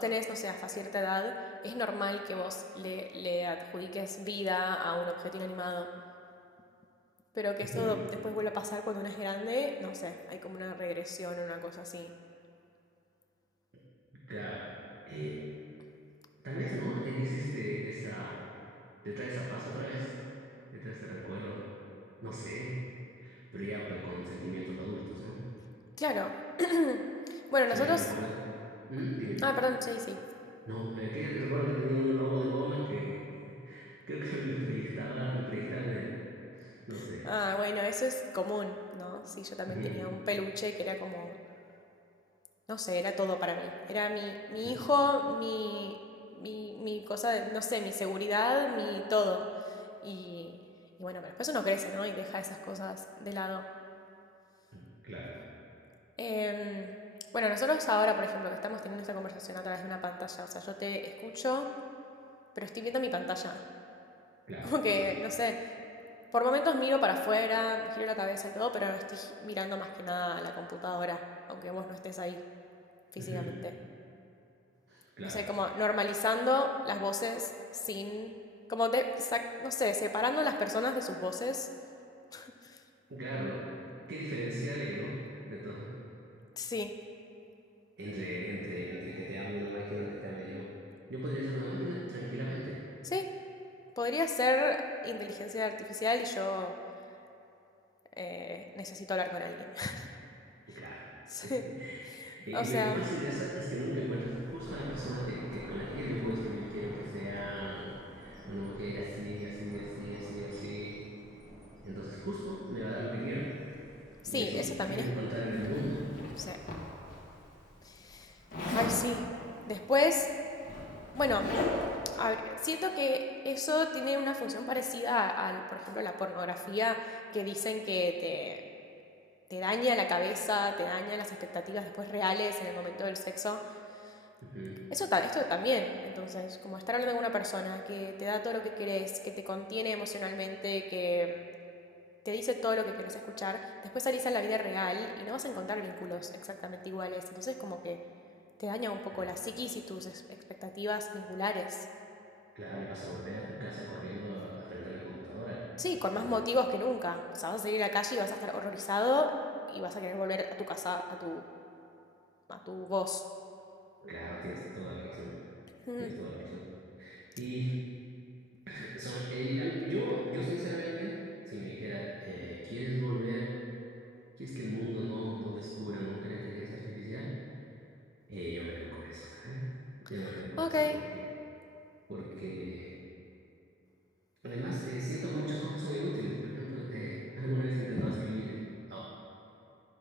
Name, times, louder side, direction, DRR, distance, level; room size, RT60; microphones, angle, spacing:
voice 1, 0.0-1.3 1.6-5.9 7.3-8.0 8.2-12.1 26.0-26.3 26.6-27.0 27.3-28.1 29.4-30.2 36.9-41.3 42.7-46.0 46.3-50.6 51.0-53.6 56.2-56.9 57.3-61.7 62.6-63.6 64.6-65.7 66.3-71.2 71.5-72.4 73.1-73.5 75.2-77.5 77.8-78.3 78.7-81.7 82.3-82.5 86.6-86.9 93.1-93.3 94.0-96.7 98.2-100.2 100.7-100.8 101.3-101.7 102.2-103.1 114.3-115.1 115.7-115.9 116.4-116.6 117.9-118.3 118.7-119.3 119.7-120.3 121.1-121.6 122.1-128.6 129.5-133.7 134.0-134.2 134.9-141.5 142.3-146.3 146.6-148.0 148.6-150.2 150.6-151.8 155.8-159.4 159.7-161.4 162.5-163.2 165.9-166.1 180.2-181.0 188.0-188.1, left 2 dB, 20° left, 7 dB, 0.3 m, -33 dB
voice 2, 7.6-8.0 14.3-14.7 15.1-15.4 16.4-18.4 19.0-20.1 20.7-21.6 22.2-22.8 23.2-25.4 27.7-28.4 28.8-29.4 30.7-36.2 36.5-37.3 39.6-40.0 44.6-44.8 54.7-55.4 64.5-65.1 73.2-73.5 74.9-75.5 83.1-85.2 85.5-85.9 88.0-90.7 91.1-92.8 100.7-101.0 101.4-102.0 102.3-111.0 111.8-113.5 114.3-116.0 134.4-134.8 149.1-149.3 152.5-155.7 155.9-156.4 164.0-165.4 166.0-166.6 167.0-167.8 168.7-171.2 171.5-173.6 174.4-177.4 178.3-179.7 180.1-181.0 182.1-183.0 184.4-188.6 188.9-189.0, equal, 60° right, -4 dB, 0.8 m, -37 dB
Thunder, 102.6-120.4, equal, 20° right, 1.5 m, -52 dB
Zipper (clothing), 115.5-117.2 118.5-119.0 120.1-120.2 120.5-122.0, left 2 dB, 50° left, 1.3 m, -36 dB
10.0 x 6.2 x 3.3 m, 2.8 s
head